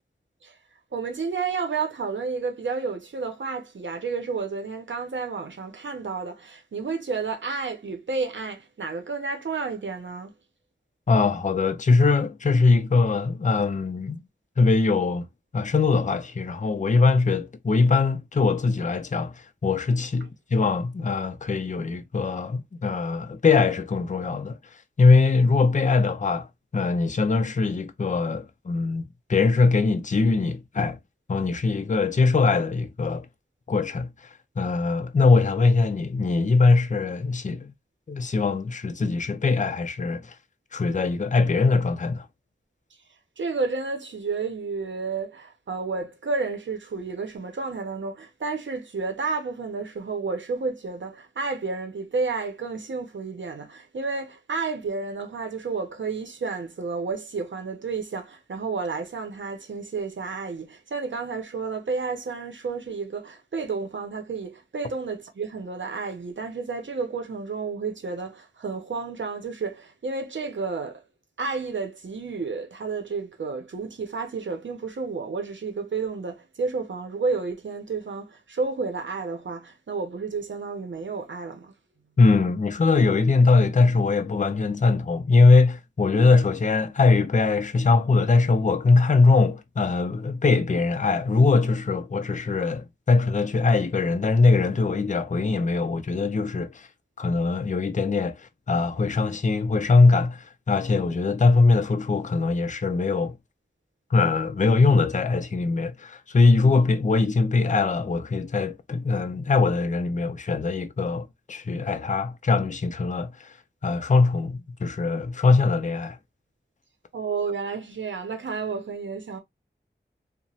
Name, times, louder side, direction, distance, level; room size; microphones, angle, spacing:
voice 1, 0.9-10.3 20.2-20.3 43.4-71.0 71.4-81.7 117.1-119.4, right 4 dB, 85° right, 0.7 m, -31 dB
voice 2, 11.1-14.2 14.6-15.3 15.5-24.6 25.0-26.5 26.7-31.0 31.3-33.3 33.7-37.7 38.1-40.3 40.7-42.3 82.2-96.9 97.2-103.4 104.1-113.6 113.8-116.2, left 3 dB, 40° left, 0.4 m, -22 dB
2.9 x 2.1 x 2.6 m
wide cardioid pair, 55°, 19 cm